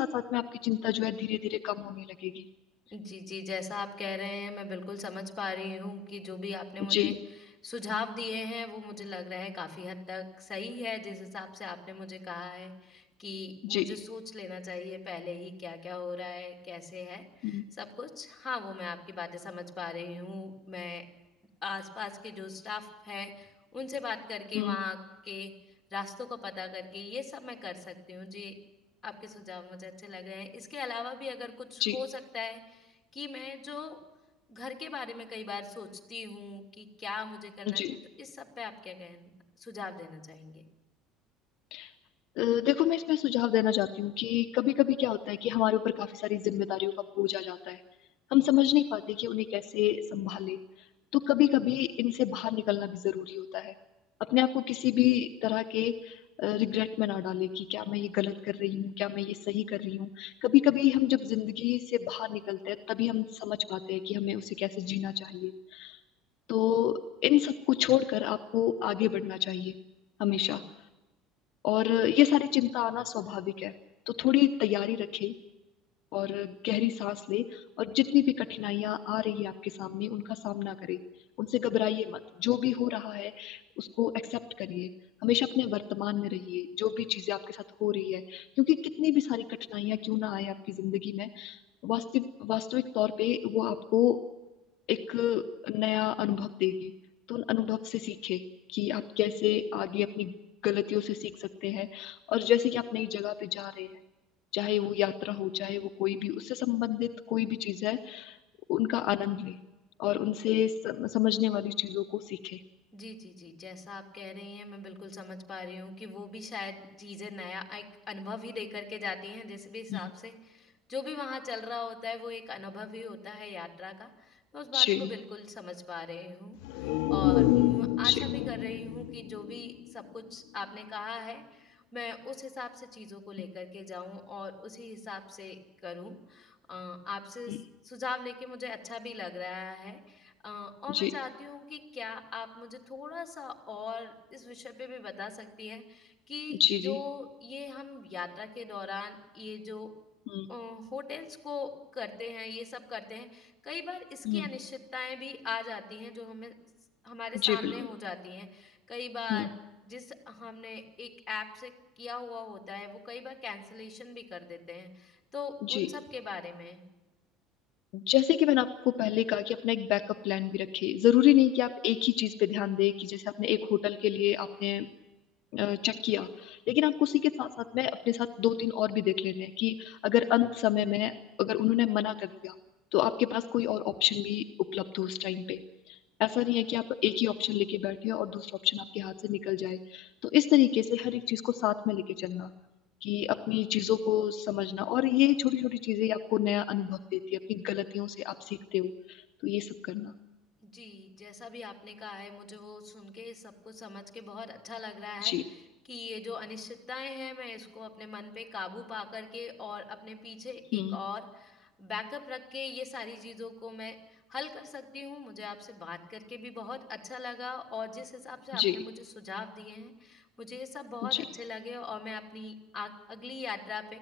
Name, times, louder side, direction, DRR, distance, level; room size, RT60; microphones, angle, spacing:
voice 1, 0.0-2.5 6.9-7.2 13.6-13.8 17.4-17.6 24.5-24.8 31.8-32.0 37.7-37.9 41.7-41.9 42.4-47.8 48.3-50.6 51.1-53.7 54.2-66.0 66.5-69.7 70.2-70.6 71.6-73.7 74.1-75.3 76.1-81.0 81.4-84.9 85.2-89.4 89.7-94.2 94.9-96.9 97.3-98.4 98.7-100.3 100.6-103.9 104.5-108.4 108.7-109.6 110.0-112.6 119.9-120.0 124.7-125.1 128.0-128.2 133.4-133.5 137.5-137.6 140.9-141.1 146.5-147.0 150.3-150.5 154.2-154.5 157.3-157.7 159.3-159.5 165.6-165.9 167.9-174.9 175.5-181.1 181.4-182.5 182.9-185.6 185.9-192.5 193.0-200.1 205.2-205.4 210.7-211.0 218.5-218.8 221.0-221.2, left 14 dB, 60° left, 6 dB, 0.8 m, -29 dB
voice 2, 2.9-7.1 7.6-21.0 21.6-25.0 25.2-25.5 25.9-28.5 29.0-34.0 34.5-39.3 39.6-40.6 70.2-70.6 110.1-110.3 112.9-137.6 137.8-149.9 150.5-156.5 157.0-159.5 159.8-166.9 200.6-205.4 205.9-224.0, left 4 dB, 15° left, 2 dB, 2.8 m, -40 dB
sound 1, 126.6-130.3 130.7-130.8, left 18 dB, 85° left, 0.6 m, -28 dB
21.5 x 15.5 x 9.1 m, 1.1 s
cardioid pair, 160°, 0 cm